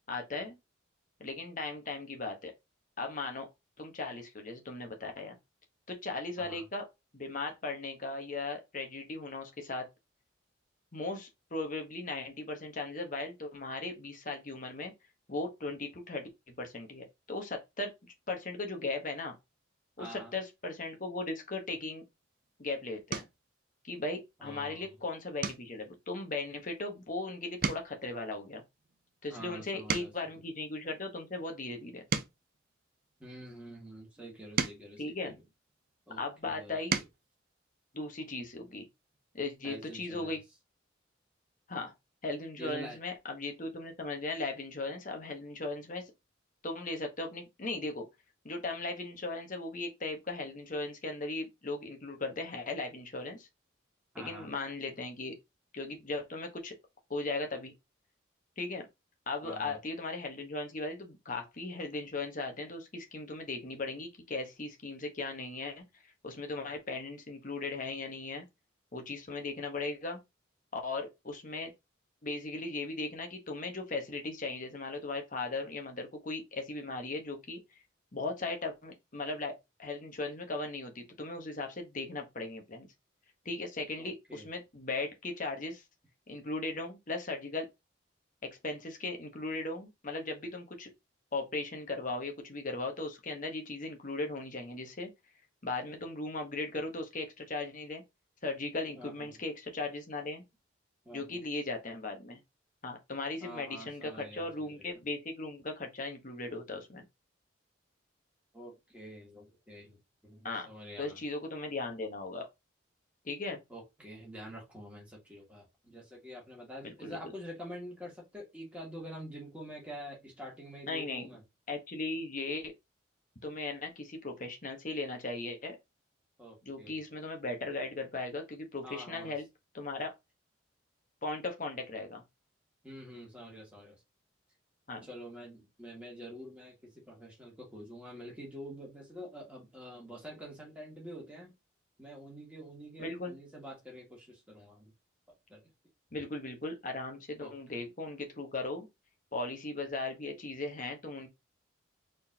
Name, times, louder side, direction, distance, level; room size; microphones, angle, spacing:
voice 1, 0.1-0.6 1.2-2.5 3.0-3.5 3.8-5.4 5.9-6.9 7.1-9.9 10.9-14.9 15.3-19.3 20.0-22.0 22.6-23.2 23.8-28.6 29.2-32.0 35.0-35.4 36.2-37.0 37.9-38.8 39.3-40.4 41.7-41.9 42.2-46.1 46.6-48.1 48.4-53.5 54.2-55.3 55.7-56.7 57.1-57.7 58.6-58.9 59.3-65.8 66.2-68.4 68.9-70.2 70.7-71.7 72.2-77.6 78.1-82.9 83.4-85.8 86.3-87.7 88.4-90.9 91.3-95.1 95.6-98.0 98.4-100.4 101.1-102.4 102.8-107.0 110.4-110.7 111.0-112.5 113.2-113.6 116.8-117.2 120.9-121.3 121.7-122.7 123.4-125.8 126.6-129.4 129.7-130.1 131.2-132.2 134.9-135.1 143.0-143.4 146.1-148.9 149.3-151.3, left 3 dB, 40° left, 1.1 m, -37 dB
voice 2, 20.0-20.3 24.4-24.9 29.3-30.1 33.2-35.4 36.1-37.0 39.6-40.4 42.6-43.0 54.1-54.5 59.4-59.8 84.0-84.5 99.0-99.4 101.1-101.4 103.4-104.9 108.5-110.0 110.2-111.2 113.7-121.4 126.4-127.0 128.8-129.4 132.8-134.0 135.0-141.5 142.0-144.9 145.5-145.6 147.4-147.5, equal, 5° right, 2.1 m, -47 dB
sound 1, 22.2-22.5 23.1-23.5 24.0-24.3 24.7-24.9 25.4-27.2 27.5-30.4 31.0-33.5 34.1-36.0 36.5-37.3 38.7-38.8 39.1-39.2, right 5 dB, 45° right, 0.6 m, -38 dB
4.4 x 3.8 x 2.8 m
head